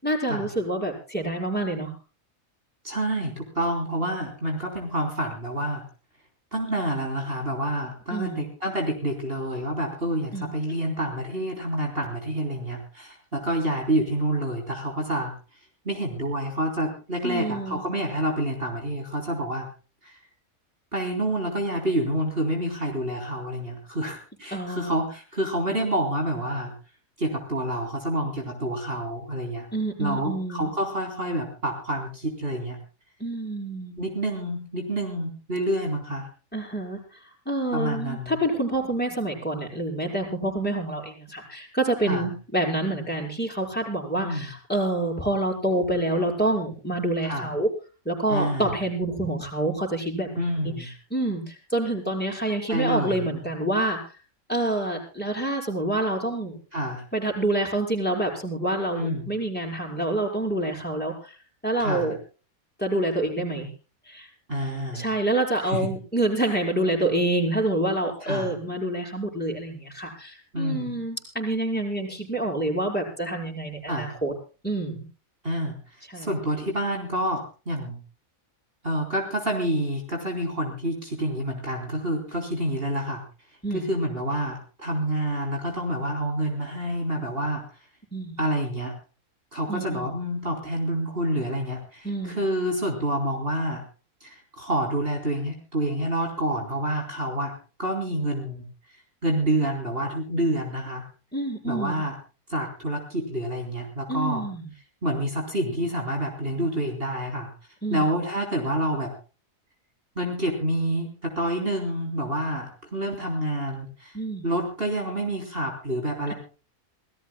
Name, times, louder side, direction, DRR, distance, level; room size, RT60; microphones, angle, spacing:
voice 1, 0.0-1.9 8.1-8.4 10.3-10.5 17.2-17.8 24.5-24.9 29.7-30.7 33.2-34.0 36.5-47.7 48.1-50.3 50.6-50.7 51.1-54.2 54.5-56.6 57.1-61.4 61.6-62.2 62.8-63.7 64.1-64.3 64.9-74.3 74.6-75.0 76.1-76.3 83.6-83.9 88.1-88.4 89.7-90.1 92.0-92.4 101.3-102.0 104.1-104.7 107.8-108.1 114.1-114.5, right 1 dB, 5° left, 0 dB, 5.9 m, -27 dB
voice 2, 2.8-5.8 6.5-15.3 15.9-19.7 20.0-20.2 20.9-26.7 27.2-29.7 30.0-32.8 34.0-36.3 37.7-38.4 42.0-42.3 44.1-44.5 47.2-47.5 48.3-48.7 50.4-50.9 52.7-53.3 56.7-57.0 59.0-59.3 61.8-62.1 64.5-65.1 65.6-65.9 68.2-68.5 70.5-70.9 73.9-74.1 75.4-78.0 78.8-83.2 83.7-87.6 88.4-88.9 89.5-93.8 94.2-97.5 97.8-98.7 98.9-101.1 101.6-102.2 102.5-104.5 105.0-107.5 107.9-109.1 110.2-114.2 114.4-116.3, right 1 dB, 40° right, 2 dB, 3.9 m, -28 dB
27.5 x 18.0 x 2.2 m, 0.36 s
omnidirectional pair, 1.5 m